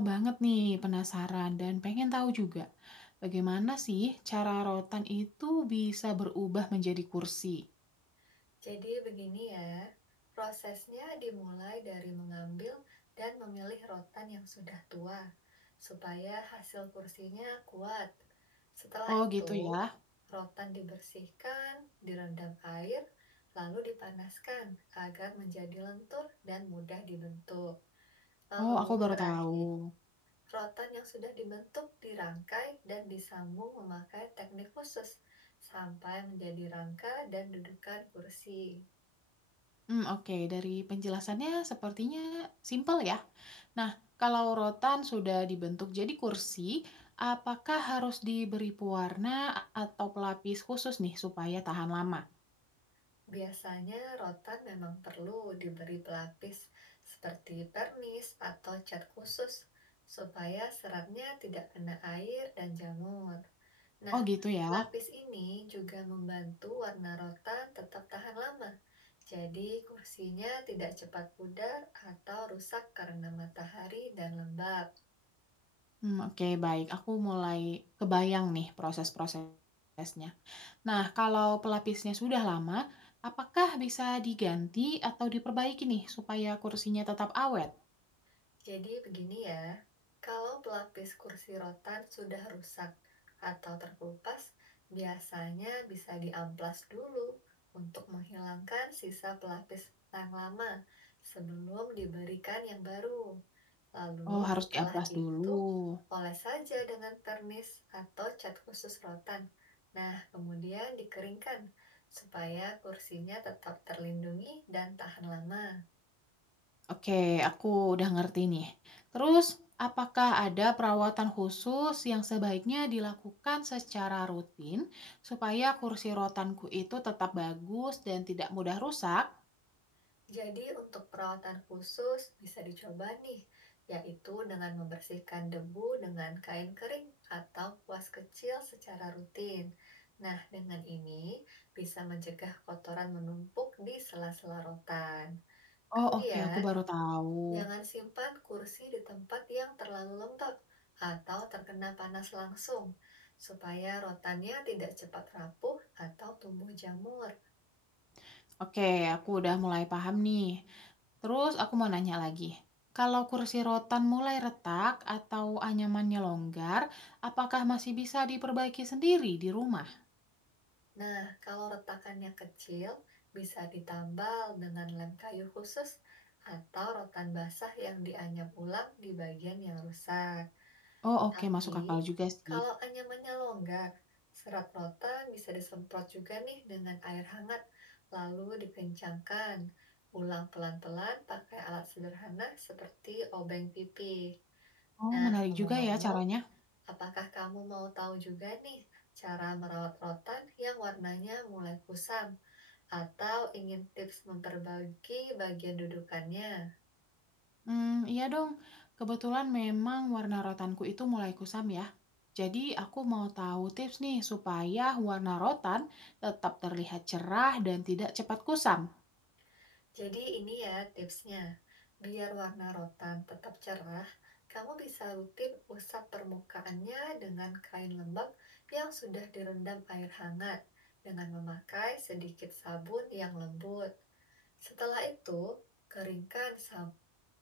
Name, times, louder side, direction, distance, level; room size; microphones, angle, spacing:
voice 1, 0.0-7.6 19.1-19.9 28.6-29.9 39.9-52.2 64.1-64.8 76.0-79.5 80.0-83.1 83.5-87.7 104.3-106.0 117.0-123.2 123.4-129.4 145.9-147.7 158.2-158.4 158.7-160.9 161.2-162.6 162.9-170.0 181.0-182.6 195.0-196.4 207.7-211.9 212.4-218.9, left 2 dB, ahead, 0.7 m, -33 dB
voice 2, 8.6-9.9 10.4-18.1 18.9-19.8 20.3-27.7 28.0-28.2 28.5-29.6 30.5-38.9 53.3-63.4 63.7-64.2 64.7-74.9 88.6-89.8 90.2-92.9 93.4-97.4 97.7-99.9 100.1-103.4 103.9-105.6 106.1-115.8 130.3-145.7 146.0-146.7 147.5-157.3 171.0-180.9 181.3-182.0 182.5-183.9 184.3-194.4 194.6-194.7 195.1-196.2 197.0-206.7 219.5-233.9 234.3-235.6 235.9-236.9, left 1 dB, 45° left, 2.0 m, -42 dB
5.7 x 2.7 x 3.2 m
omnidirectional pair, 1.2 m